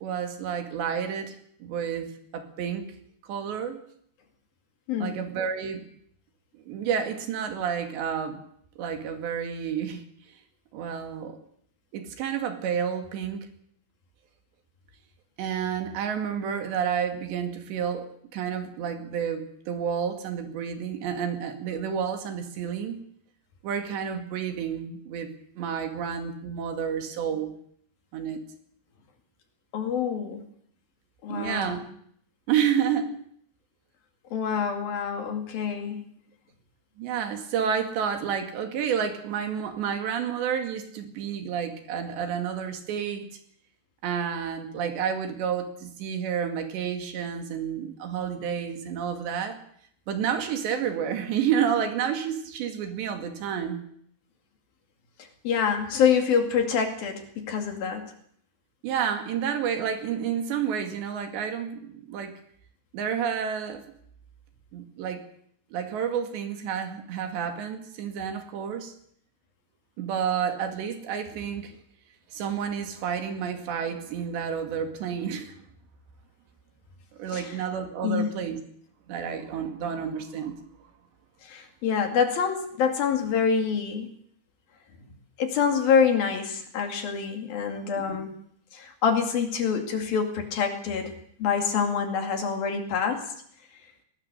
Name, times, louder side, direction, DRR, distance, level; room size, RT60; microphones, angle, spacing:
voice 1, 0.0-2.8 3.2-3.8 5.0-5.9 6.5-8.4 8.8-10.0 10.7-11.4 11.9-13.5 15.4-23.0 23.6-27.5 28.1-28.4 31.3-31.8 32.5-33.1 37.0-43.3 44.0-49.6 50.1-53.8 58.8-62.3 62.9-63.8 64.7-65.2 65.7-68.9 70.0-71.8 72.3-75.5 77.2-78.6 79.1-80.5 88.0-88.2, right 8 dB, 75° right, 6 dB, 4.4 m, -30 dB
voice 2, 29.7-30.4 31.2-31.8 34.3-36.0 55.4-58.1 77.3-77.5 78.0-78.3 81.4-84.1 85.4-88.3 88.7-93.3, left 6 dB, 60° left, 5 dB, 3.9 m, -26 dB
21.0 x 19.0 x 8.0 m, 0.66 s
omnidirectional pair, 5.2 m